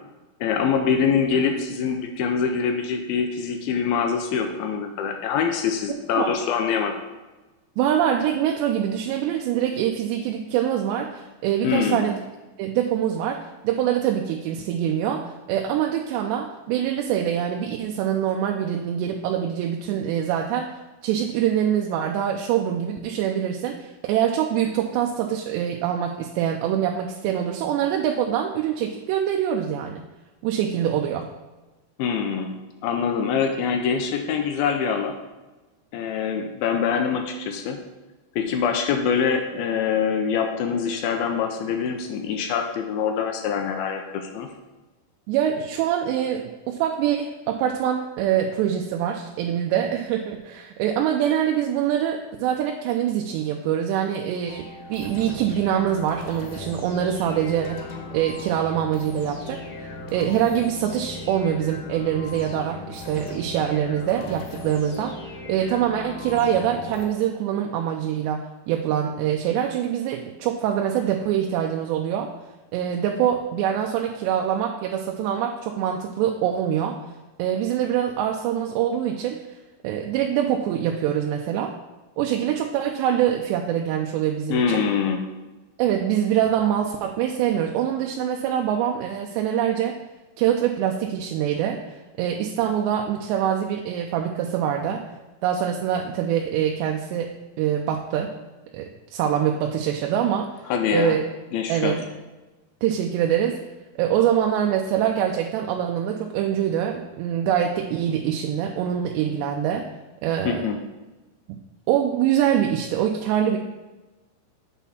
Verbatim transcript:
E, ama birinin gelip sizin dükkanınıza girebilecek bir fiziki bir mağazası yok anladığım kadar. E, hangisi siz? Daha doğrusu anlayamadım. Var var, direkt metro gibi düşünebilirsin. Direkt e, fiziki dükkanımız var. E, birkaç tane Hmm. e, depomuz var. Depolara tabii ki kimse girmiyor. E, ama dükkanda belirli sayıda, yani bir insanın, normal birinin gelip alabileceği bütün e, zaten çeşit ürünlerimiz var. Daha showroom gibi düşünebilirsin. Eğer çok büyük toptan satış e, almak isteyen, alım yapmak isteyen olursa onları da depodan ürün çekip gönderiyoruz yani. Bu şekilde oluyor. Hmm, anladım. Evet, yani gençleşirken güzel bir alan. Ee, ben beğendim açıkçası. Peki başka böyle e, yaptığınız işlerden bahsedebilir misin? İnşaat dedin, orada mesela neler yapıyorsunuz? Ya şu an e, ufak bir apartman e, projesi var elimizde. E, ama genelde biz bunları zaten hep kendimiz için yapıyoruz. Yani e, bir, bir iki binamız var onun dışında. Onları sadece e, kiralama amacıyla yaptık. E, herhangi bir satış olmuyor bizim evlerimizde ya da işte iş yerlerimizde yaptıklarımızda. E, tamamen kira ya da kendimizin kullanım amacıyla yapılan e, şeyler. Çünkü bizde çok fazla mesela depoya ihtiyacımız oluyor. E, depo bir yerden sonra kiralamak ya da satın almak çok mantıklı olmuyor. E, bizim de biraz arsamız olduğu için e, direkt depo ku- yapıyoruz mesela. O şekilde çok daha karlı fiyatlara gelmiş oluyor bizim için. Hmm. Evet, biz birazdan mal satmayı sevmiyoruz. Onun dışında mesela babam e, senelerce kağıt ve plastik işindeydi. E, İstanbul'da mütevazi bir e, fabrikası vardı. Daha sonrasında tabii e, kendisi e, battı. E, sağlam bir batış yaşadı ama Hadi ya. e, Geçmiş evet, olsun. teşekkür ederiz. E, o zamanlar mesela gerçekten alanında çok öncüydü. Hmm, Gayet de iyiydi işinde. Onunla ilgilendi. E, Hı hı. O güzel bir işti. O karlı bir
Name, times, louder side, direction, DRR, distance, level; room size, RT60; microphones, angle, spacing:
voice 1, 0.4-7.0 11.6-12.0 32.0-32.5 32.8-35.2 35.9-37.8 38.4-44.5 84.5-85.2 100.7-101.2 101.5-102.0 110.4-110.8, left 6 dB, 80° left, 5 dB, 2.2 m, -24 dB
voice 2, 7.8-12.2 12.6-13.4 13.6-20.7 21.0-30.0 30.4-31.3 45.3-57.8 58.1-59.6 60.1-65.1 65.5-72.3 72.7-77.0 77.4-79.4 79.8-81.7 82.2-84.9 85.8-89.9 90.4-95.0 95.4-98.3 98.7-100.5 100.9-101.2 101.7-102.0 102.8-103.6 104.0-109.9 110.2-110.6 111.5-111.6 111.9-113.6, right 10 dB, 90° right, 2 dB, 2.8 m, -24 dB
sound 1, 54.5-67.1, left 3 dB, 65° left, 2.5 m, -38 dB
8.2 x 4.2 x 6.8 m, 1.1 s
omnidirectional pair, 4.9 m